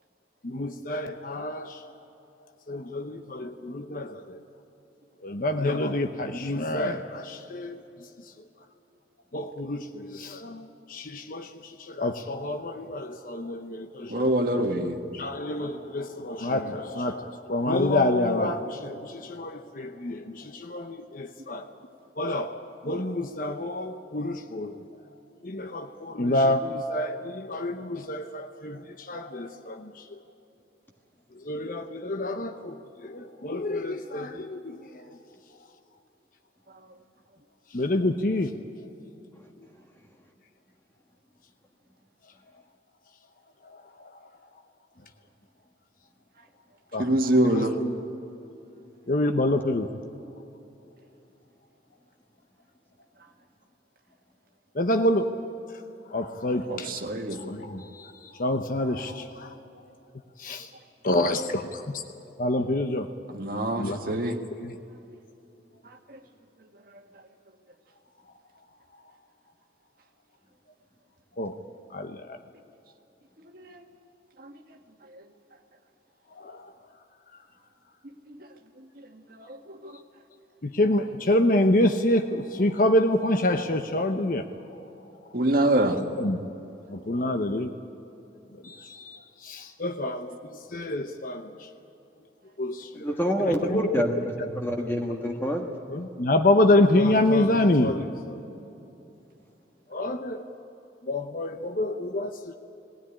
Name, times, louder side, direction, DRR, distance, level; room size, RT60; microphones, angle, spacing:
voice 1, 0.4-1.8 2.7-4.4 5.2-7.8 9.3-10.6 10.9-11.5 11.9-14.3 14.8-21.6 22.2-22.5 22.8-24.7 25.4-28.8 29.1-29.9 31.5-32.7 33.1-34.8 37.7-38.5 46.9-47.1 47.5-47.9 49.1-49.9 54.8-55.3 56.1-56.9 57.5-57.8 58.4-59.2 61.0-61.8 62.4-63.1 63.8-64.2 64.6-64.7 71.4-71.5 71.9-72.1 76.4-76.6 80.6-84.4 86.2-86.4 86.9-87.7 88.6-88.7 89.0-89.2 89.4-90.3 90.7-91.5 92.6-94.0 94.4-94.5 95.9-98.4 99.9-100.4 101.1-102.5, left 1 dB, 50° left, 6 dB, 0.9 m, -27 dB
voice 2, 14.1-15.0 47.0-47.7 56.7-57.4 63.3-64.4 66.1-66.2 73.5-73.8 74.4-74.5 79.4-80.0 85.3-86.0, right 1 dB, 50° right, 3 dB, 1.7 m, -25 dB
voice 3, 93.0-95.6, equal, 10° left, 1 dB, 1.3 m, -27 dB
20.5 x 16.5 x 9.9 m, 2.8 s
head